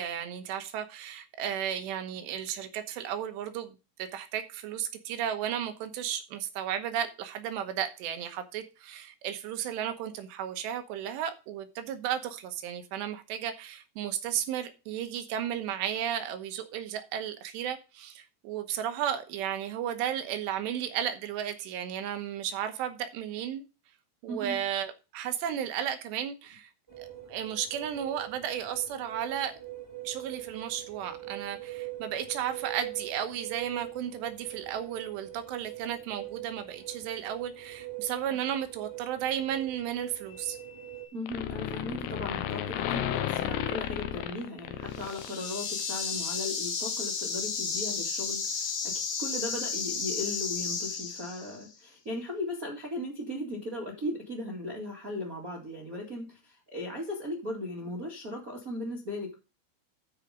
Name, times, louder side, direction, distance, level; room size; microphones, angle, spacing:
voice 1, 0.0-23.7 24.2-26.7 27.0-29.6 30.0-40.6, right 10 dB, 75° right, 3.2 m, -34 dB
voice 2, 24.3-24.6 41.1-59.4, left 1 dB, 40° right, 1.2 m, -37 dB
sound 1, 26.9-41.0, right 14 dB, 20° right, 0.6 m, -43 dB
sound 2, 40.3-41.0 41.3-45.7, left 11 dB, 80° left, 2.7 m, -33 dB
sound 3, 44.9-51.6, left 5 dB, 50° left, 2.6 m, -33 dB
12.5 x 4.9 x 4.9 m
omnidirectional pair, 5.2 m